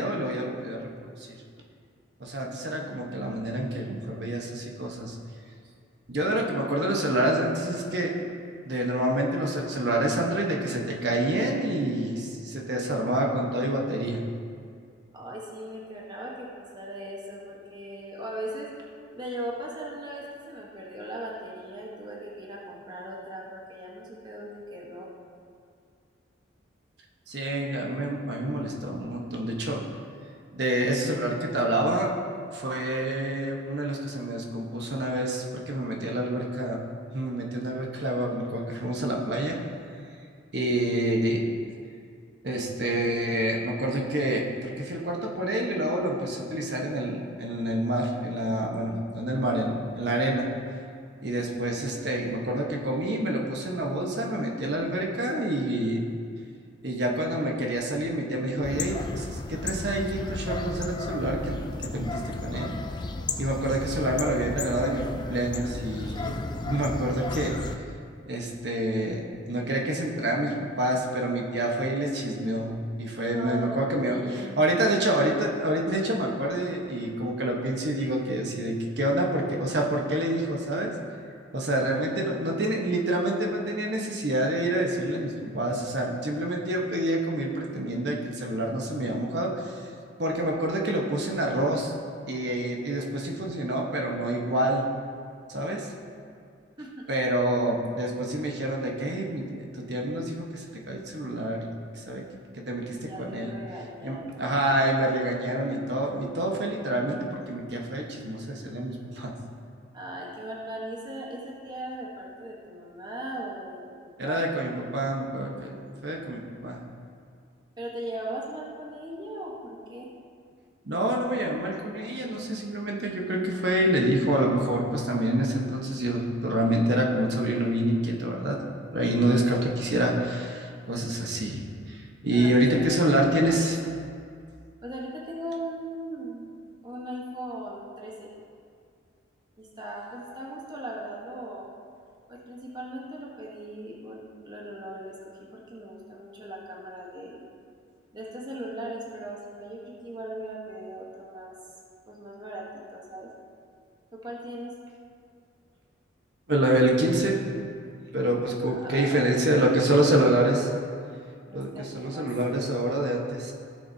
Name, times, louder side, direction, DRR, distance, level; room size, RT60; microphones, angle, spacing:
voice 1, 0.0-1.4 2.2-5.2 6.1-8.1 8.6-14.2 27.3-29.8 30.5-32.1 32.5-36.8 37.1-39.6 40.5-41.4 42.4-50.5 51.2-56.0 56.8-61.6 61.9-62.7 63.4-66.3 66.6-67.6 68.3-74.2 74.6-80.9 81.5-89.8 90.2-91.9 92.3-94.8 95.5-95.9 97.1-101.7 102.0-102.2 102.7-103.5 104.0-109.3 114.2-115.7 116.0-116.8 120.8-128.6 128.9-133.8 156.5-157.6 158.1-160.7 161.5-163.5, right 1 dB, 60° right, 0 dB, 1.2 m, -27 dB
voice 2, 15.1-18.7 19.1-25.1 73.3-74.9 96.8-97.1 103.0-104.4 109.9-114.4 117.8-120.1 129.4-129.7 132.3-133.1 133.5-133.7 134.8-136.6 136.8-138.3 139.6-141.7 142.3-147.4 148.1-151.5 152.1-153.3 154.1-154.7 158.7-159.7 161.5-162.3, right 1 dB, 20° right, -3 dB, 1.1 m, -38 dB
sound 1, 58.6-67.8, left 2 dB, 20° left, 0.4 m, -33 dB
15.5 x 6.8 x 2.8 m, 2.3 s
head